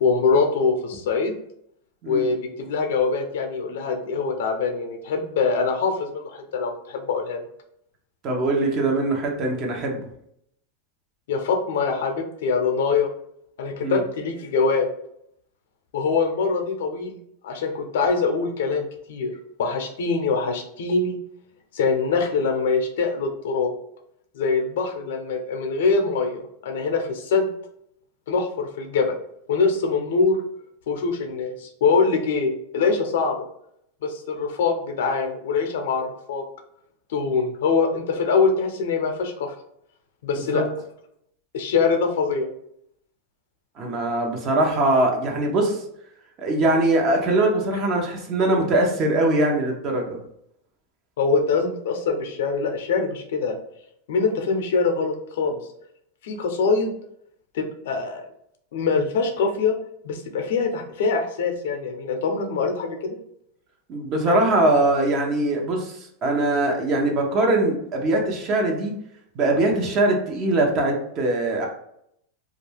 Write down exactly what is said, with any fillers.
ومراته في الصعيد، إمم. وبيكتب لها جوابات يعني يقول لها قد إيه هو تعبان يعني. تحب أنا حافظ منه حتّة لو تحب أقولها لك. طب قُل لي كده منّه حتّة يمكن أحبه. يا فاطمة يا حبيبتي يا ضنايا، أنا كتبت إمم. ليكِ جواب، وهو المرّة دي طويل عشان كنت عايز أقول كلام كتير. وحشتيني وحشتيني زي النخل لمّا يشتاق للتراب، زي البحر لمّا يبقى من غير مَيّة. أنا هنا في السد بنحفر في الجبل ونرسم النور في وشوش الناس. وأقول لِك إيه، العيشة صعبة بس الرفاق جدعان، والعيشة مع الرفاق تهون. هو أنت في الأول تحس إن هي ما فيهاش قافية، بس لأ، بالضبط. الشعر ده فظيع. أنا بصراحة يعني بُص، يعني أكلمك بصراحة أنا مش حاسس إن أنا متأثّر أوي يعني للدرجة. هو أنت لازم تتأثّر بالشعر، لأ الشعر مش كده، مين أنت فاهم الشعر غلط خالص. في قصايد تبقى ما فيهاش قافية بس تبقى فيها تح فيها إحساس يعني يا مينا. أنت عمرك ما قريت حاجة كده؟ بصراحة يعني بُص، أنا يعني باقارن أبيات الشعر دي بأبيات الشعر التقيلة بتاعة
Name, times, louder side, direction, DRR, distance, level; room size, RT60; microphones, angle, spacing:
voice 1, 0.0-1.3 2.1-7.4 11.3-13.1 13.6-14.9 15.9-17.2 17.4-19.3 19.6-21.2 21.7-23.7 24.3-27.5 28.3-29.1 29.5-30.4 30.9-33.5 34.0-36.4 37.1-39.5 40.2-40.6 41.5-42.5 51.2-53.6 54.1-55.6 56.2-56.9 57.5-58.2 58.7-59.7 60.0-63.2, left 4 dB, 75° left, 4 dB, 0.6 m, -23 dB
voice 2, 8.2-10.1 13.8-14.0 40.5-40.7 43.8-45.8 46.4-50.2 63.9-68.9 69.3-71.7, right 2 dB, 45° right, 1 dB, 0.8 m, -22 dB
2.4 x 2.2 x 3.3 m, 0.73 s
hypercardioid pair, 115°, 0 cm